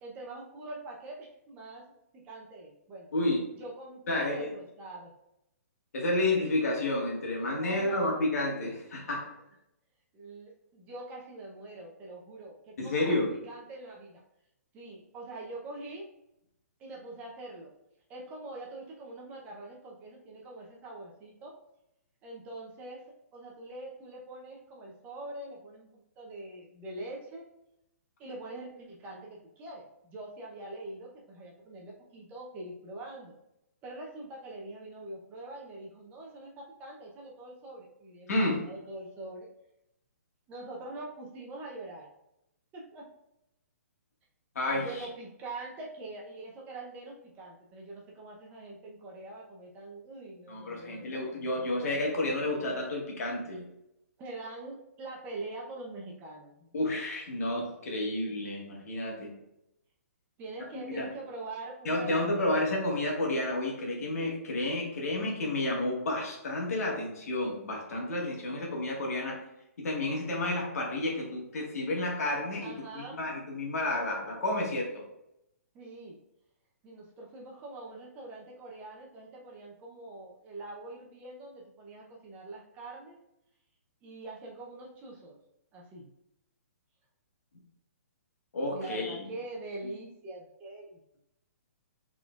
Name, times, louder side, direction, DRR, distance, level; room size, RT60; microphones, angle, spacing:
voice 1, 0.0-1.8 2.2-3.1 3.6-5.1 7.6-8.1 10.1-14.2 14.7-16.1 16.8-17.7 18.1-21.5 22.2-23.0 23.3-25.9 26.2-27.5 28.2-33.3 33.8-38.4 38.6-39.5 40.5-42.1 42.7-43.1 44.7-51.2 54.2-56.7 60.4-62.7 72.6-73.2 75.7-76.2 76.8-83.2 84.0-85.4 85.7-86.1 88.7-91.0, right 2 dB, 20° right, -2 dB, 0.7 m, -44 dB
voice 2, 3.1-3.4 4.1-4.5 5.9-9.3 12.8-13.3 38.3-38.6 44.5-45.1 50.5-53.6 56.7-59.3 60.8-61.1 61.8-69.4 69.8-75.0 88.5-89.2, left 1 dB, 70° left, -1 dB, 1.5 m, -31 dB
5.7 x 3.8 x 2.4 m, 0.84 s
hypercardioid pair, 155°, 9 cm